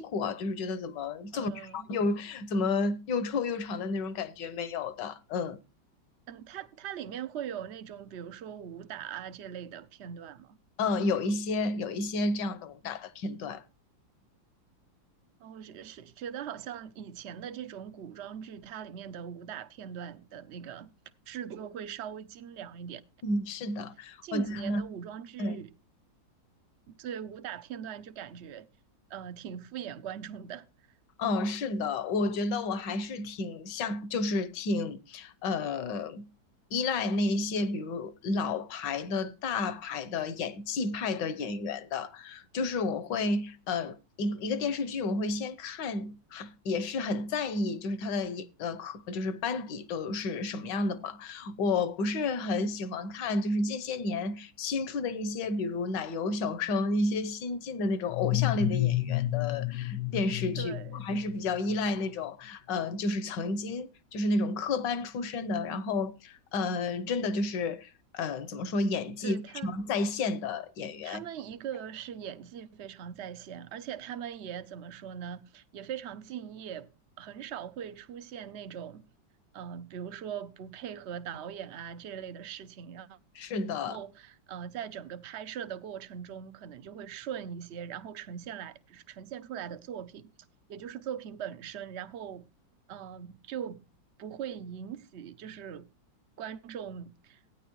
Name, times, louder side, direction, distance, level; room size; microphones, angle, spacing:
voice 1, 0.0-5.6 10.8-13.6 23.2-24.8 25.4-25.6 31.2-36.3 36.7-71.2 83.4-84.0, left 3 dB, 70° left, 1.5 m, -31 dB
voice 2, 1.3-1.9 6.3-10.6 15.4-20.9 21.3-23.0 24.2-25.7 26.9-28.7 29.1-30.7 60.6-61.1 69.2-69.7 71.0-76.9 77.2-79.1 79.5-83.2 83.8-90.3 90.7-92.5 92.9-93.8 94.2-95.9 96.4-97.4, right 9 dB, 65° right, 0.6 m, -41 dB
sound 1, 58.1-61.8, left 17 dB, 90° left, 1.5 m, -31 dB
15.5 x 9.8 x 3.0 m
omnidirectional pair, 2.1 m